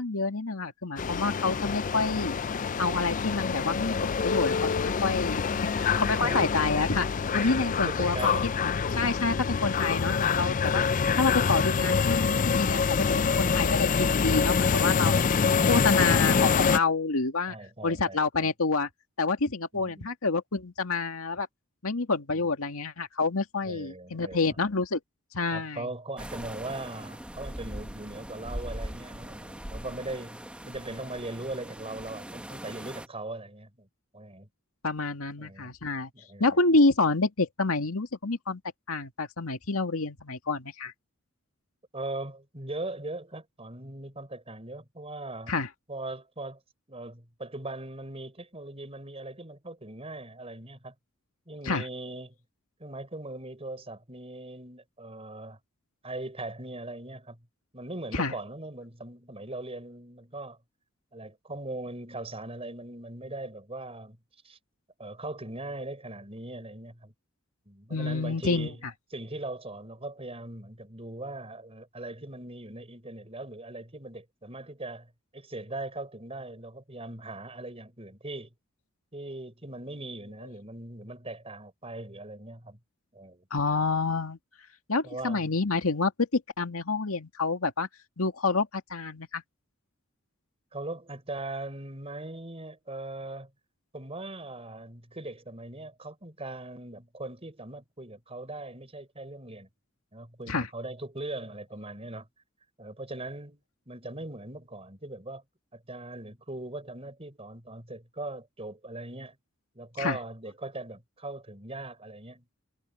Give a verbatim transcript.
เยอะนิดหนึ่งค่ะ คือหมายความว่าเขาจะไม่ค่อยเอาอะไรที่มันแบบว่าไม่มีผลประโยชน์ เขาจะไม่ค่อย เขาไม่ค่อยใส่ใจอะค่ะ อันนี้ในส่วนตัวความคิดของ ใช่ ๆ ถ้าเป็นคนไทยเนาะ แต่เรา แต่ว่าถ้าเราไปขอดูงานที่ ที่มีปกติคนไทยก็จะยินดีเนาะ เหมือนกับว่าเราโฆษณาของ ของเรา หรือว่าใบริษัช่ ๆ ๆ ทเราไปในตัว แต่ว่าที่สิงคโปร์เนี่ย ถ้าเกิดว่าคุณจะมาแล้วแบบไม่มีผลประโยชน์ อะไรเงี้ยค่ะ เขาไม่ค่อเอย อ เอเอนเทอร์เทน เนาะ รู้สึก ใชๆ ่ ครับ เขา เขาอาจจะมองว่า เขาอาจจะอยู่ อยู่เหนือกว่าเรา อะไรเงี้ย เขาก็ไม่ได้ ไม่จำเป็นต้องมาเรียนรู้อะไรจากเรา เราอาจจะต้องไปเรียนรู้กับเขา อะไรเงี้ยครับ ว่าอย่างงั้น ประมาณนั้นอืน่ะคม ะ ใช่ อืแล้วคุณม ดีสอนเด็ก ๆ สมัยนี้รู้สึกว่ามีความแตกต่างจากสมัยที่เราเรียนสมัยก่อนไหมคะ? เอ่อ เยอะ เยอะครับ สอนมีความแตกต่างเยอะ เพราะว่าค่ะ พอ พอ เอ่อ ปัจจุบันมันมีเทคโนโลยี มันมีอะไรที่มันเข้าถึงง่าย อะไรเงี้ยครับ ยิ่งคม่ีะ เครื่องไม้เครื่องมือ มีโทรศัพท์ มี เอ่อ iPad มีอะไรเงี้ยครับ มันไม่เหมือนคเมื่่อก่อะ นเนาะ ไม่เหมือนสม สมัยเราเรียนมันก็ อะไร ข้อมูลข่าวสารอะไรมัน มันไม่ได้แบบว่า เอ่อ เข้าถึงง่ายได้ขนาดนี้ อะไรเงี้ยครับ อืม เพรอาืะฉะนั้นม บางทจรีิงค่ะ สิ่งที่เราสอนเราก็พยายามเหมือนกับดูว่า เอ่อ อะไรที่มันมีอยู่ในอินเทอร์เน็ตแล้ว หรืออะไรที่มันเด็กสามารถที่จะ access ได้ เข้าถึงได้ เราก็พยายามหาอะไรอย่างอื่นที่ ที่ ที่มันไม่มีอยู่ในนั้น หรือมัน หรือมันแตกต่างออกไป หรืออะไรเงี้ยครับ เออ อ๋อ แล้วเพรเาดะ็กว่า สมัยนี้ หมายถึงว่าพฤติกรรมในห้องเรียนเขาแบบว่าดูเคารพอาจารย์ไหมคะ? เคารพอาจารย์ไหม เอ่อ ผมว่า คือเด็กสมัยเนี้ยเขาต้องการแบบคนที่สามารถคุยกับเขาได้ ไม่ใช่แค่เรื่องเรียนอะ คุยคกั่บะ เขาได้ทุกเรื่อง อะไรประมาณเนี้ยเนาะ เอ่อ เพราะฉะนั้นมันจะไม่เหมือนเมื่อก่อนที่แบบว่าอาจารย์หรือครูก็ทำหน้าที่สอน สอนเสร็จก็จบ อะไรเงี้ย แล้วก็ค่ะ เด็กก็จะแบบเข้าถึงยาก อะไรเงี้ย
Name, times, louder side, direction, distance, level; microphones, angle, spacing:
voice 1, 0.0-2.3 2.8-5.4 5.8-7.1 7.3-8.4 8.6-10.8 11.1-12.8 13.1-15.2 15.7-17.6 17.8-18.9 19.2-21.5 21.8-25.0 25.3-25.9 34.8-36.1 36.4-38.6 38.9-40.9 45.5-45.7 51.7-51.8 58.1-58.3 67.9-68.7 83.5-84.4 84.9-87.9 88.2-89.4 100.5-100.7 110.0-110.2, left 3 dB, 85° left, 2.1 m, -28 dB
sound 1, 1.0-16.8, left 5 dB, 40° left, 0.4 m, -26 dB
voice 2, 5.5-6.6 7.4-8.5 9.0-9.2 17.5-18.5 19.7-20.1 22.3-22.5 23.6-24.6 25.5-33.9 34.1-34.5 35.4-35.7 36.1-36.6 41.9-45.5 45.9-46.6 46.9-50.9 51.5-52.4 52.8-55.6 56.0-57.4 57.7-60.6 61.1-64.2 64.4-64.6 65.0-67.1 67.7-68.8 69.1-78.5 79.1-82.8 83.1-83.5 85.0-85.5 90.7-93.5 93.9-99.7 100.1-102.3 102.8-105.4 105.7-109.4 109.7-112.4, right 2 dB, 30° right, 6.0 m, -40 dB
sound 2, 26.2-33.1, equal, 5° right, 0.9 m, -41 dB
head